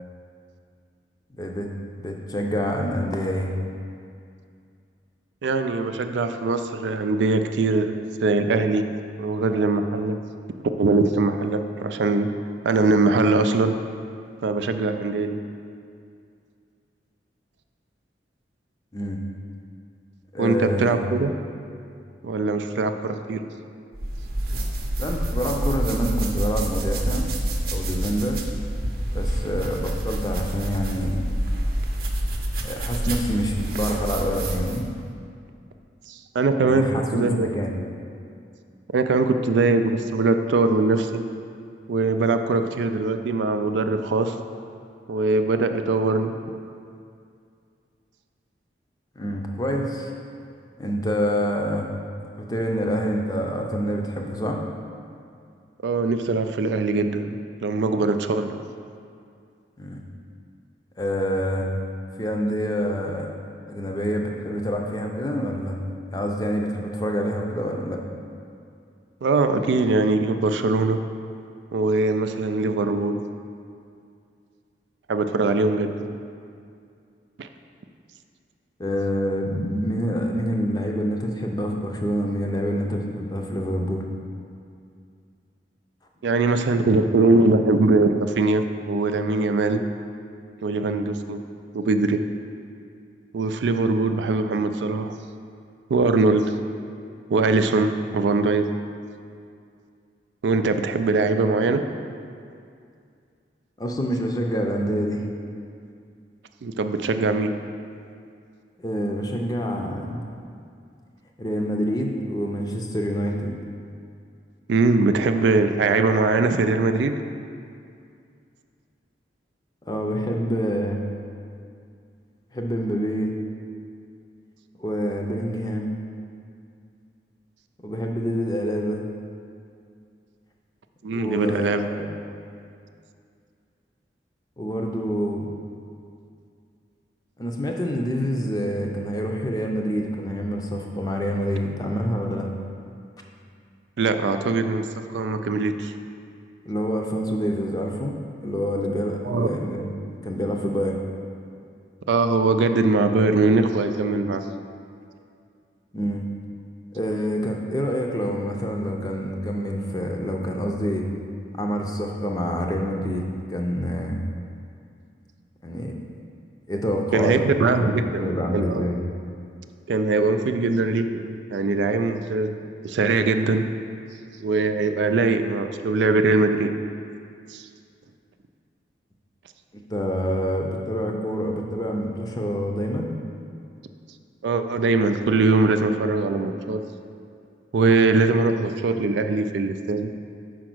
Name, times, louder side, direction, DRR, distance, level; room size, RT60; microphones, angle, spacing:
voice 1, 1.4-1.7 2.0-3.5 18.9-19.2 20.3-21.1 25.0-27.3 27.7-28.4 29.1-31.2 32.6-34.9 36.7-37.8 39.7-39.8 49.2-50.1 50.8-51.9 52.4-54.6 59.8-60.0 61.0-61.7 62.2-63.3 63.7-65.8 66.1-68.0 78.8-84.0 103.8-105.3 108.8-110.2 111.4-113.5 119.9-121.0 122.5-123.3 124.8-125.9 127.8-129.0 131.1-132.1 134.6-135.5 137.4-142.5 146.7-149.9 150.2-151.0 155.9-156.2 156.9-161.1 161.6-164.2 165.6-166.0 166.7-167.5 167.8-169.0 179.7-183.2, equal, 20° left, 2 dB, 0.5 m, -27 dB
voice 2, 5.4-7.9 8.2-8.9 9.2-10.2 10.8-12.3 12.6-13.8 14.4-15.4 20.4-21.3 22.2-23.4 36.1-37.5 38.9-41.2 41.9-44.3 45.1-46.4 55.8-58.6 69.2-71.0 71.7-73.2 75.1-76.1 77.4-77.5 86.2-89.8 90.6-91.4 91.7-92.2 93.3-95.1 95.9-96.4 97.3-98.7 100.4-101.8 106.6-107.5 114.7-117.2 131.0-131.9 144.0-144.8 145.1-145.9 149.2-149.5 152.1-154.4 167.1-168.9 169.9-172.6 172.8-173.6 174.4-176.7 177.5-177.6 184.4-186.8 187.7-190.1, right 3 dB, 80° right, 8 dB, 0.4 m, -21 dB
sound 1, 23.9-34.9, right 1 dB, 55° right, 0.7 m, -27 dB
5.1 x 4.8 x 6.1 m, 2.3 s
head